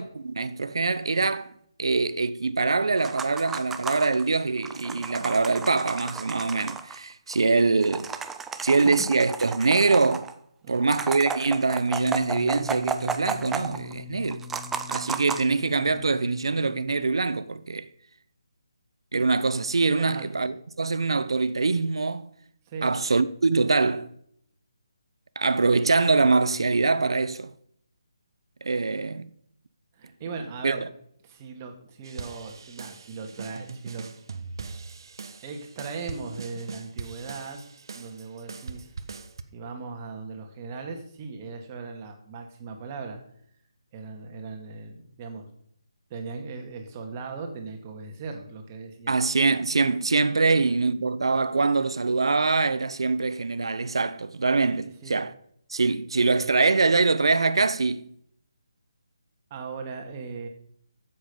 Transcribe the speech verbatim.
maestro general, era eh, equiparable a la palabra, a la palabra del Dios y, y la palabra del Papa, más, más o menos. Si él, si él decía esto es negro, por más que hubiera quinientos millones de evidencias de que esto es blanco, no, es negro. Así que tenés que cambiar tu definición de lo que es negro y blanco, porque era una cosa así, era una, pasó a ser un autoritarismo sí. absoluto y total, aprovechando la marcialidad para eso. Eh, y bueno, a pero, ver, si lo, si lo, nah, si lo, trae, si lo extraemos de la antigüedad, donde vos decís, si vamos a donde los generales, sí, ellos eran la máxima palabra, eran, eran eh, digamos, tenían, el, el soldado tenía que obedecer lo que decía. Ah, siempre, siempre, y no importaba cuándo lo saludaba, era siempre general, exacto, totalmente. Sí. O sea, si, si lo extraes de allá y lo traes acá, sí. Ahora, eh,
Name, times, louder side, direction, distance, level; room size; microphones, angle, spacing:
voice 1, 0.0-1.5 1.8-8.1 8.6-10.3 10.7-14.4 14.9-17.9 19.1-22.3 22.8-24.1 25.4-27.5 28.6-29.3 30.6-30.8 49.1-55.3 55.7-58.1, right 3 dB, 75° right, 0.8 m, -24 dB
sound 1, 3.0-4.2 4.6-7.0 7.3-7.4 7.7-10.3 10.8-13.9 14.2-15.4, right 5 dB, 5° right, 0.4 m, -34 dB
sound 2, 11.9-17.2, left 5 dB, 30° left, 1.4 m, -41 dB
voice 2, 19.9-20.5 22.7-22.9 29.9-30.9 31.2-34.0 35.4-37.6 37.9-38.9 39.5-43.2 43.9-45.5 46.1-49.1 50.5-50.6 54.8-55.2 59.5-60.5, right 4 dB, 25° right, 2.0 m, -38 dB
sound 3, 32.0-39.4, right 4 dB, 55° right, 1.1 m, -40 dB
11.5 x 7.7 x 5.2 m
figure-of-eight pair, 155°, 3 cm